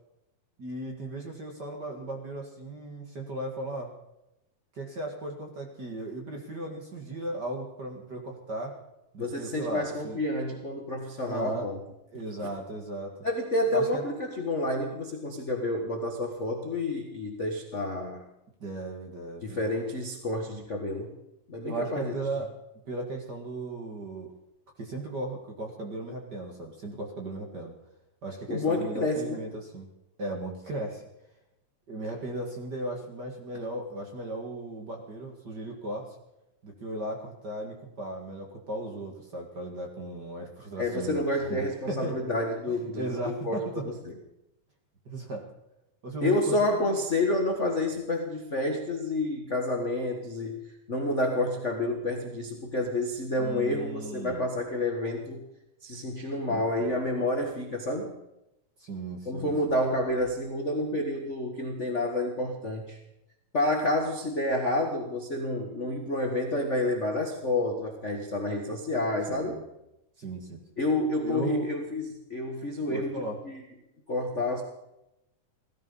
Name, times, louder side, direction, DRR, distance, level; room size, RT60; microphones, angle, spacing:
voice 1, 0.6-3.9 4.7-8.8 9.1-10.2 11.3-11.7 12.1-13.1 13.7-14.0 18.6-19.6 21.7-22.5 22.9-24.3 24.8-27.8 28.2-29.9 30.2-31.0 31.9-36.2 36.6-42.2 42.6-43.9 45.1-45.5 46.0-47.0 53.4-54.4 56.5-57.0 58.8-59.8 69.3-69.6 70.2-70.6 71.2-71.7 72.9-73.4, right 2 dB, 35° right, 2 dB, 1.9 m, -36 dB
voice 2, 9.2-11.8 13.2-18.2 19.4-21.1 21.5-22.1 28.5-29.4 40.8-43.8 46.2-50.6 50.9-55.4 55.8-58.2 59.2-63.0 63.5-69.6 70.8-73.6 74.1-74.6, left 1 dB, 40° left, 2 dB, 1.0 m, -29 dB
17.0 x 14.0 x 5.5 m, 0.90 s
omnidirectional pair, 3.8 m